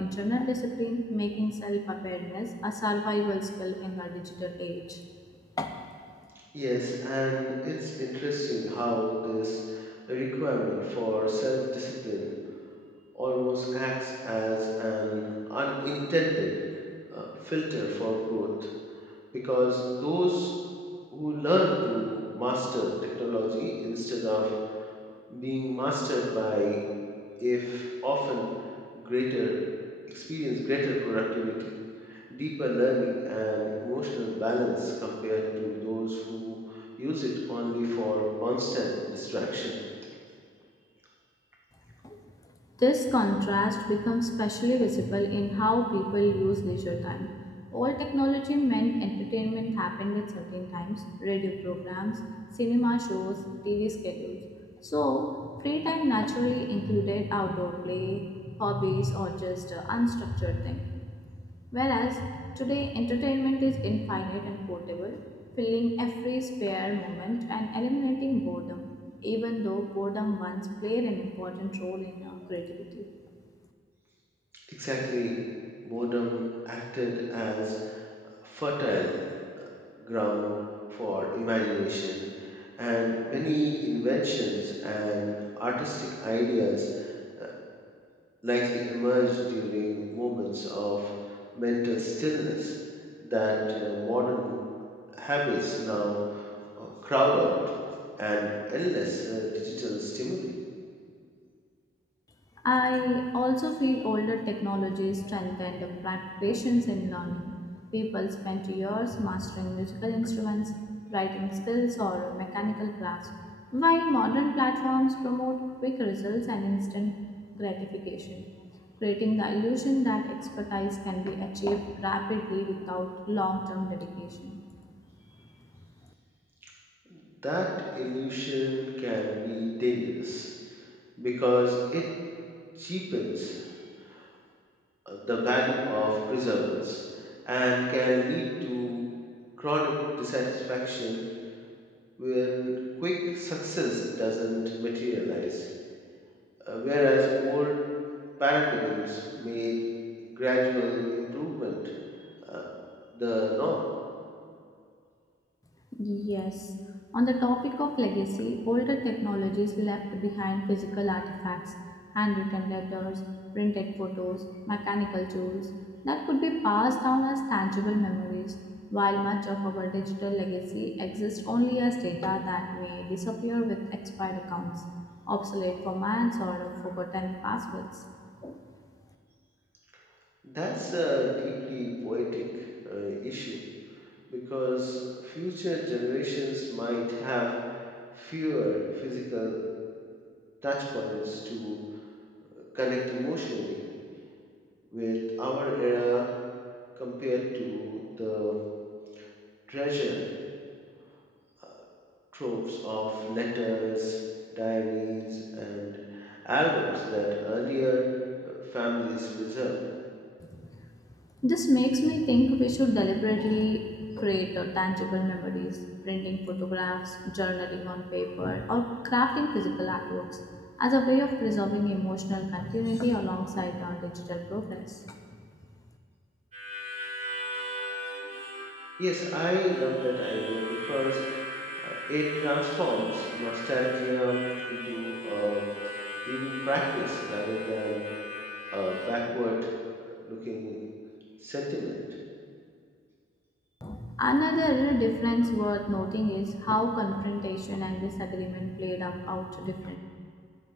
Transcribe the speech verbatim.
internal discipline, making self-awareness a survival skill in the digital age. Yes, and it's interesting how this requirement for self discipline almost acts as an unintended uh, filter for growth because those who learn to master technology instead of being mastered by if often greater experience greater productivity, deeper learning and emotional balance compared to those who use it only for constant distraction. This contrast becomes especially visible in how people use leisure time. All technology meant entertainment happened at certain times radio programs, cinema shows, T V schedules. So, free time naturally included outdoor play, hobbies, or just uh, unstructured thing. Whereas today, entertainment is infinite and portable, filling every spare moment and eliminating boredom, even though boredom once played an important role in our creativity. Exactly, boredom acted as fertile ground for imagination, and many inventions and artistic ideas uh, likely emerged during moments of mental stillness that uh, modern habits now uh, crowd out and endless uh, digital stimuli. I also feel older technologies strengthened the prac- patience in learning. People spent years mastering musical instruments, writing skills, or mechanical crafts, while modern platforms promote quick results and instant gratification, creating the illusion that expertise can be achieved rapidly without long term dedication. That illusion can be dangerous because it cheapens uh, the value of preservance and can lead to chronic dissatisfaction when quick success doesn't materialize, uh, whereas old paradigms made gradual improvement uh, the norm. Yes. On the topic of legacy, older technologies left behind physical artifacts, handwritten letters, printed photos, mechanical tools that could be passed down as tangible memories, while much of our digital legacy exists only as data that may disappear with expired accounts, obsolete formats, or forgotten passwords. That's a deeply poetic uh, issue because future generations might have fewer physical touch points to connect emotionally with our era compared to the treasure uh, troves of letters, diaries, and albums that earlier uh, families preserved. This makes me think we should deliberately create uh, tangible memories, printing photographs, journaling on paper, or crafting physical artworks as a way of preserving emotional continuity alongside our digital progress. Yes, I love that idea because uh, it transforms nostalgia into a living practice rather than a backward looking sentiment. Another difference worth noting is how confrontation and disagreement played up out differently.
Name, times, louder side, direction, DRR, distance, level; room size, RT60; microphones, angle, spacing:
voice 1, 0.0-5.0 5.6-5.8 42.0-42.2 42.8-47.3 47.7-54.4 54.8-55.3 55.6-61.0 61.7-65.2 65.6-68.9 69.2-72.6 72.9-73.1 102.6-107.5 107.9-110.7 111.1-113.2 113.7-117.1 117.6-118.4 119.0-124.6 156.0-156.7 157.1-161.7 162.1-163.2 163.5-165.7 166.0-168.6 168.9-174.8 175.3-178.0 178.4-178.6 211.4-215.8 216.0-220.4 220.8-225.2 243.8-250.0, left 1 dB, 20° left, 6 dB, 0.6 m, -29 dB
voice 2, 6.5-12.3 13.1-16.5 17.1-18.7 19.1-20.5 21.1-22.9 23.2-24.5 24.8-24.9 25.3-26.8 27.4-28.5 29.0-29.6 30.1-31.7 32.0-39.7 74.8-75.4 75.8-78.1 78.4-79.2 80.0-80.6 80.9-87.5 88.4-92.8 93.2-94.5 95.2-96.5 96.8-97.5 98.2-100.5 127.1-127.7 127.9-130.8 131.2-132.0 132.8-133.8 134.1-134.3 135.1-139.0 139.6-141.2 142.2-145.7 146.7-147.8 148.4-149.8 150.2-151.9 152.5-152.6 153.1-153.8 180.4-183.6 184.3-187.5 188.1-189.6 190.6-191.8 192.6-193.8 194.9-196.3 197.0-198.6 199.2-199.3 199.7-200.3 202.3-204.2 204.6-208.0 208.4-209.8 229.0-231.5 231.8-234.4 234.7-235.6 235.9-238.4 238.7-239.7 240.2-240.8 241.4-241.9, equal, 10° right, -3 dB, 1.6 m, -29 dB
Harmonica, 226.5-239.1, left 1 dB, 35° right, 1.7 m, -38 dB
12.5 x 7.5 x 5.3 m, 2.2 s
head